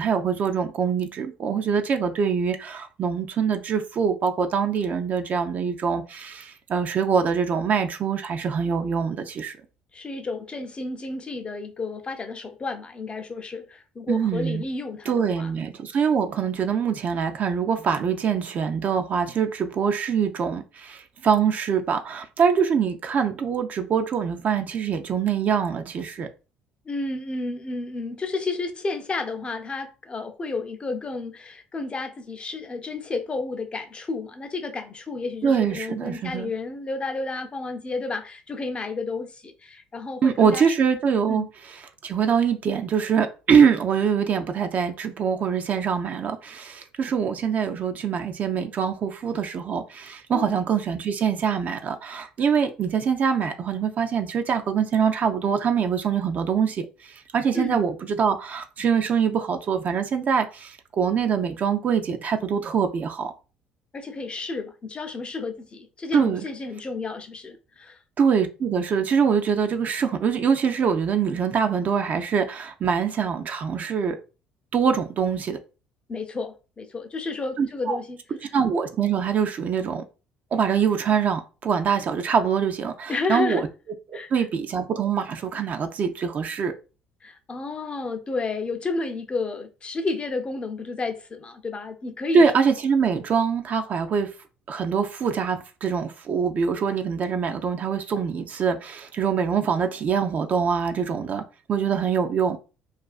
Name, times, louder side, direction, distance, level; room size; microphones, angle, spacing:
voice 1, 0.0-9.6 14.1-14.6 15.1-26.3 35.4-36.5 40.2-41.5 42.0-63.3 66.1-66.5 68.2-74.2 74.7-75.6 77.6-78.0 78.5-80.0 80.5-83.6 84.1-86.7 92.3-94.3 94.7-101.4 101.7-102.6, right 6 dB, 45° right, 0.4 m, -24 dB
voice 2, 9.9-15.5 26.9-40.7 41.3-41.5 50.3-50.5 57.5-57.8 63.9-68.0 76.1-78.2 83.1-83.6 84.1-84.5 87.2-92.5, left 3 dB, 30° left, 0.4 m, -31 dB
2.3 x 2.3 x 2.3 m
supercardioid pair, 85°, 4 cm